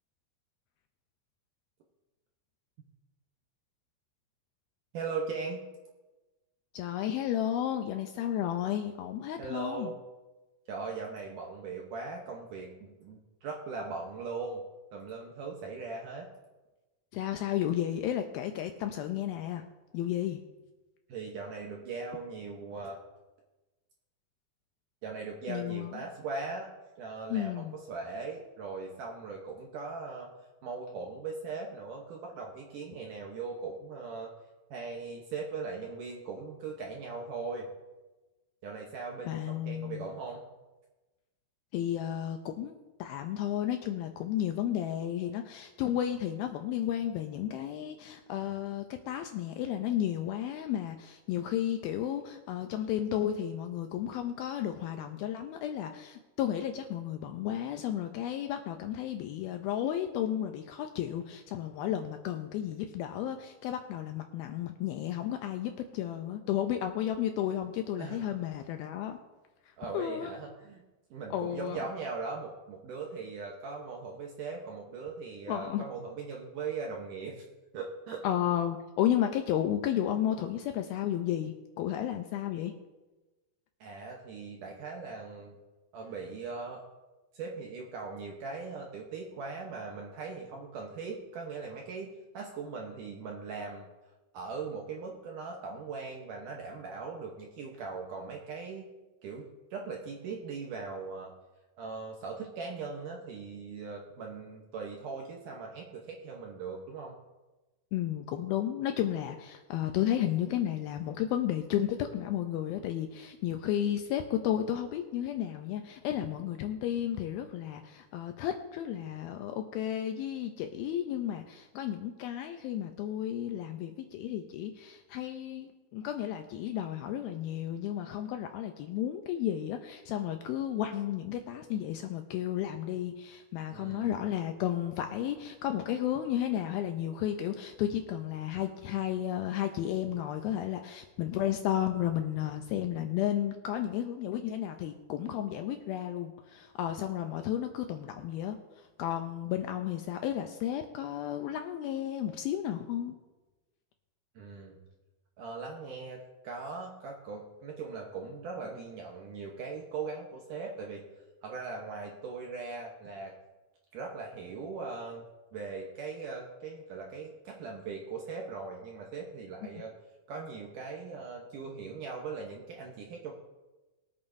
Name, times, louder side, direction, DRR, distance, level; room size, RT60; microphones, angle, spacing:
voice 1, 4.9-5.7 9.4-10.0 10.7-14.6 14.9-16.3 21.1-23.0 25.0-26.7 27.0-30.3 30.6-34.3 34.7-37.7 38.6-40.4 68.0-68.3 69.8-70.8 71.1-77.5 77.7-78.2 83.8-85.6 85.9-86.8 87.3-93.9 94.3-98.9 99.2-101.3 101.8-107.1 133.7-134.1 154.4-154.8 155.4-161.0 161.4-163.4 163.9-165.2 165.5-169.9 170.3-173.3, right 4 dB, 70° right, 0 dB, 2.0 m, -40 dB
voice 2, 6.7-9.9 17.1-19.6 19.9-20.4 25.5-25.9 27.3-27.8 39.3-40.1 41.7-42.7 43.0-69.2 69.9-70.3 71.3-71.8 75.5-75.8 78.2-82.7 107.9-153.2 169.8-169.9, left 11 dB, 80° left, 6 dB, 2.2 m, -33 dB
22.0 x 8.7 x 2.7 m, 1.1 s
omnidirectional pair, 4.8 m